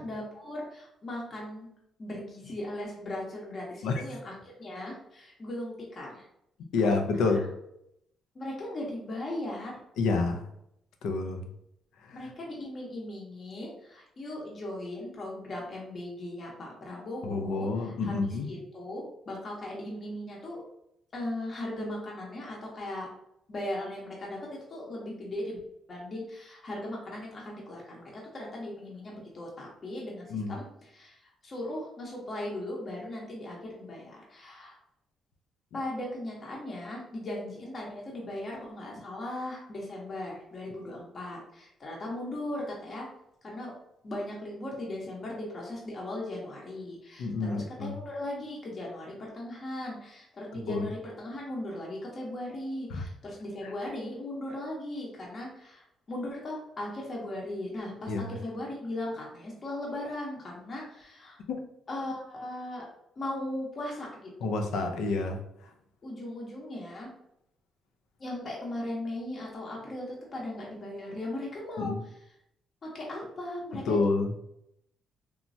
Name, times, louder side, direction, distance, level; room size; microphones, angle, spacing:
voice 1, 0.0-1.7 2.0-6.3 6.8-7.4 8.3-9.8 12.1-20.6 21.1-23.1 23.5-25.6 25.9-34.8 35.7-43.1 43.4-43.7 44.0-61.4 61.9-62.9 63.2-64.7 66.0-67.1 68.2-72.2 72.8-74.0, left 1 dB, 40° left, 0.8 m, -38 dB
voice 2, 6.7-7.5 10.0-10.5 11.0-11.5 12.1-12.2 17.2-18.5 30.3-30.5 47.2-48.0 50.7-50.9 52.9-53.1 53.6-53.7 58.1-58.3 61.5-61.6 64.4-65.4 71.8-72.0 73.9-74.3, left 3 dB, 85° left, 0.4 m, -28 dB
3.0 x 2.2 x 2.6 m
cardioid pair, 90°, 0 cm